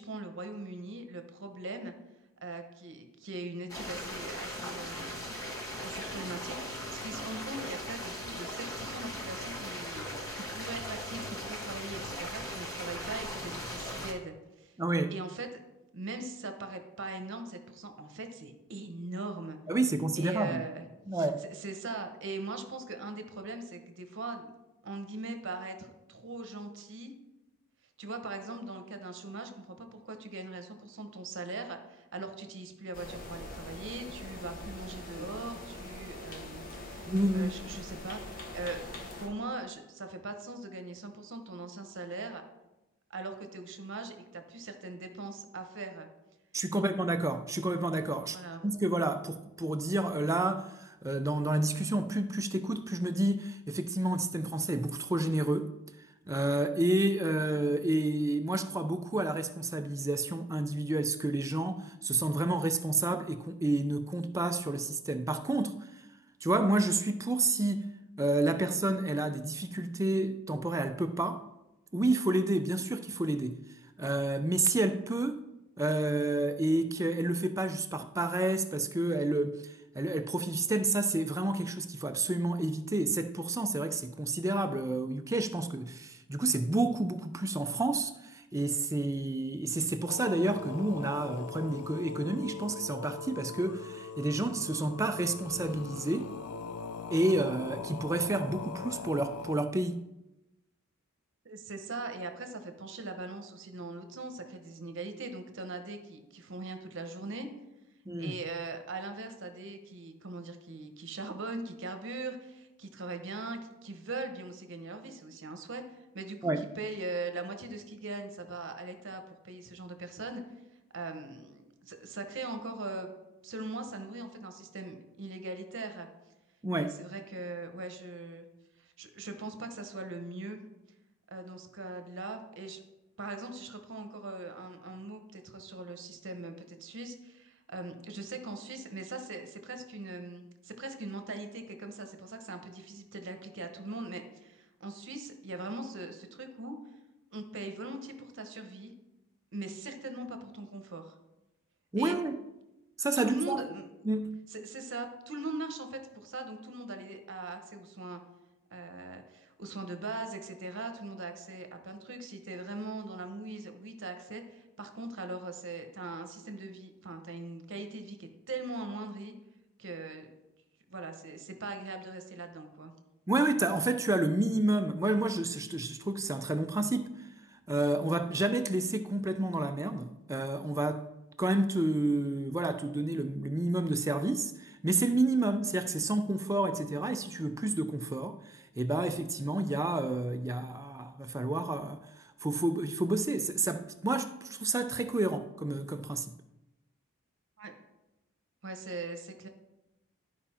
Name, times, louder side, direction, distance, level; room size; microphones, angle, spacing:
voice 1, 0.0-1.9 2.4-5.5 5.8-10.1 10.3-14.8 15.1-15.5 15.9-19.6 20.2-20.8 21.1-24.5 24.8-27.1 28.0-42.4 43.1-46.1 46.7-46.8 48.2-48.6 101.4-107.5 108.2-115.8 116.1-120.4 120.9-123.1 123.4-126.1 126.8-128.5 128.8-130.6 131.3-132.8 133.2-146.8 147.3-148.9 149.5-151.1 152.0-152.2 153.2-153.9 154.5-158.2 158.7-169.3 169.8-170.3 170.9-172.9 197.6-197.7 198.6-199.5, right 2 dB, 55° right, 0.9 m, -41 dB
sound 1, 3.7-14.1, equal, 15° left, 1.4 m, -39 dB
voice 2, 14.8-15.1 19.7-20.6 21.1-21.4 37.1-37.5 46.5-48.4 48.6-55.7 56.3-65.7 66.4-67.9 68.2-71.4 71.9-73.6 74.0-75.4 75.8-96.3 97.1-100.0 108.1-108.4 116.4-116.6 126.6-126.9 151.9-152.4 153.0-153.6 154.0-154.3 173.3-177.3 177.7-181.1 181.4-196.4, right 2 dB, 15° right, 0.4 m, -30 dB
sound 2, 32.9-39.3, left 1 dB, 40° left, 1.1 m, -43 dB
sound 3, 90.1-99.5, left 5 dB, 80° left, 0.5 m, -41 dB
12.0 x 5.0 x 4.3 m
head